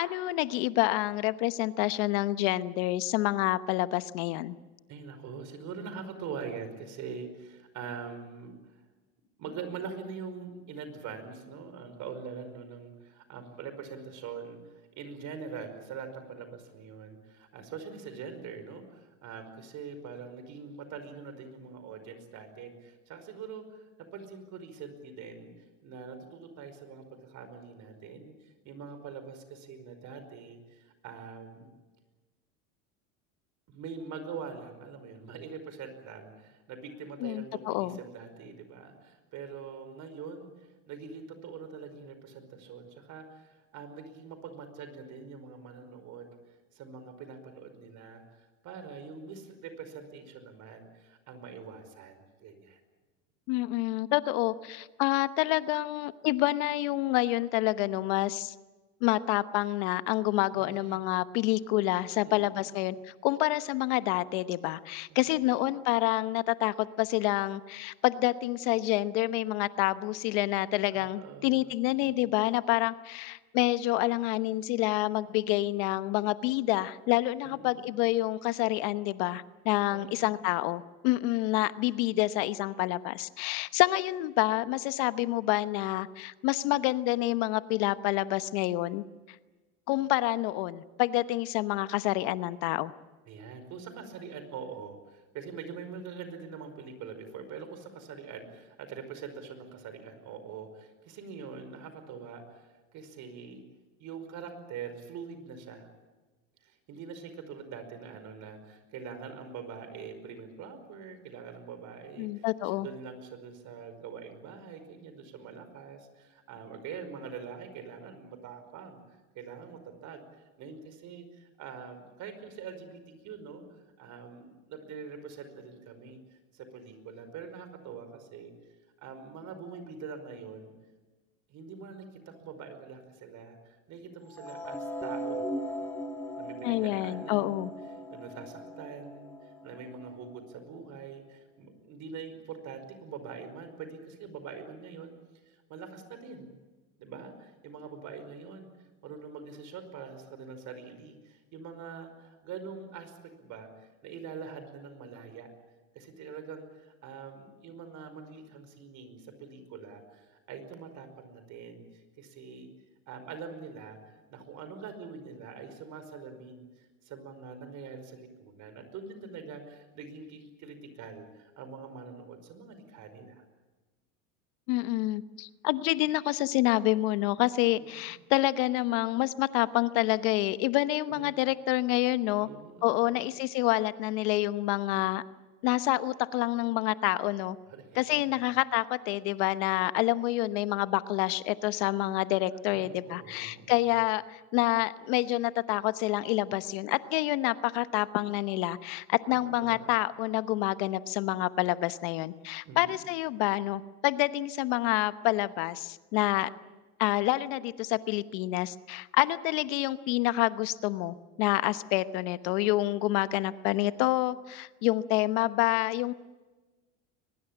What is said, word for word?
Paano nag-iiba ang representasyon ng gender sa mga palabas ngayon? Ay naku, siguro nakakatuwa 'yan kasi, um, maga malaki na yung in advance 'no, ang kaunlaran 'no ng, um, representasyon in general sa lahat ng palabas ngayon, ah, especially sa gender 'no. Um, kasi parang naging matalino na din yung mga audience natin. Tsaka siguro napansin ko recently din na natututo tayo sa mga pagkakamali natin. May mga palabas kasi na dati, um may magawa lang, alam mo yun, mai-represent lang na biktima tayo Hmm, ng totoo. tokenism dati, 'di ba? Pero ngayon, nagiging totoo na talaga yung representasyon tsaka, um, nagiging mapagmatyag na din yung mga manonood sa mga pinapanood nila para yung misrepresentation naman ang maiwasan, ganyan. Mm, totoo. Ah, talagang iba na yung ngayon talaga 'no, mas matapang na ang gumagawa ng mga pelikula sa palabas Mm, ngayon kumpara sa mga dati, 'di ba? Kasi totoo. noon parang natatakot pa silang pagdating sa gender may mga taboo sila na talagang Oo, tinitignan, eh, 'di ba, na parang medyo alanganin sila magbigay ng mga bida, lalo na kapag mm, iba yung kasarian 'di ba, ng isang tama. tao, mm, na bibida sa isang palabas. Sa ngayon ba, masasabi mo ba na mas maganda na yung mga pinapalabas ngayon kumpara noon pagdating sa mga kasarian ng tao? Ayan, kung sa kasarian, oo. Kasi medyo may magaganda din namang pelikula before, pero kung sa kasarian at representasyon ng kasarian, oo. Kasi ngayon nakakatuwa kasi yung karakter fluid na siya. Hindi na siya yung katulad dati na ano, na kailangan ang babae prim and proper, kailangan ang babae Hmm, totoo. dun lang siya dun sa gawaing bahay, ganyan, dun siya malakas. Ah, or kaya yung mga lalaki kailangan matapang, kailangan matatag. Ngayon kasi, um, kahit yung sa L G B T Q 'no, um, na nire-represent na din kami sa pelikula. Pero nakakatuwa kasi, um, mga bumibida lang ngayon, hindi mo na nakikita kung babae o lalaki sila, nakikita mo sila as tao. Na may Ayan, oo. pinagdadaanan, na nasasaktan, na may mga hugot sa buhay. M hindi na importante kung babae man, puwede kasi yung babae man ngayon, malakas na din, 'di ba? Yung mga babae ngayon, marunong magdesisyon para sa kanilang sarili. Yung mga gano'ng aspect ba na ilalahad na ng malaya. Kasi talagang, um, yung mga malilikhang sining sa pelikula ay tumatapang na din. Kasi, um, alam nila na kung anong gagawin nila ay sumasalamin sa mga nangyayari sa lipunan at dun din talaga nagiging kritikal ang mga manonood sa mga likha nila. Mm. Agree din ako sa sinabi mo 'no, kasi Mm, talaga namang mas matapang talaga, eh. Iba na yung mga mm, direktor ngayon 'no, oo, oo. naisisiwalat na nila yung mga nasa utak lang ng mga tao 'no. Kasi Korek. nakakatakot, eh, 'di ba, na alam mo yun may mga backlash ito sa mga direktor, eh, Ay, 'di ba? oo. Kaya na medyo natatakot silang ilabas yun at ngayon napakatapang na nila at ng mga Mm, tao na gumaganap sa mga palabas na yun. Para mm, sa'yo ba 'no, pagdating sa mga palabas na, ah, lalo na dito sa Pilipinas, ano talaga yung pinakagusto mo na aspeto nito? Yung gumaganap ba nito, yung tema ba, yung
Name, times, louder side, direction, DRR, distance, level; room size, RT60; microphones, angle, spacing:
voice 1, 0.0-4.5 37.2-38.0 53.5-58.5 59.0-63.0 63.2-89.0 89.9-92.9 112.2-112.9 136.6-137.7 174.7-182.5 182.8-185.2 185.6-187.6 188.0-206.5 207.0-216.1, left 18 dB, 65° left, 14 dB, 1.1 m, -28 dB
voice 2, 4.9-8.8 9.4-23.8 24.1-25.5 25.8-31.7 33.7-46.4 46.7-52.8 60.5-61.0 62.2-62.8 65.1-65.3 70.9-71.7 72.0-72.2 77.4-78.0 79.9-80.3 93.3-103.6 104.0-105.9 106.6-120.3 120.6-123.6 124.0-126.2 126.5-128.5 129.0-130.7 131.5-135.5 136.4-137.7 138.1-145.1 145.5-146.5 147.0-148.7 149.0-155.5 156.0-162.7 163.1-164.0 164.3-173.4 177.8-178.1 181.2-181.3 182.4-183.3 187.7-188.3 192.7-193.7 199.3-199.9 202.7-203.1, right 6 dB, 50° right, 10 dB, 5.2 m, -44 dB
sound 1, 134.4-140.6, equal, 5° left, 3.6 m, -39 dB
22.5 x 21.0 x 9.0 m, 1.2 s
supercardioid pair, 100°, 37 cm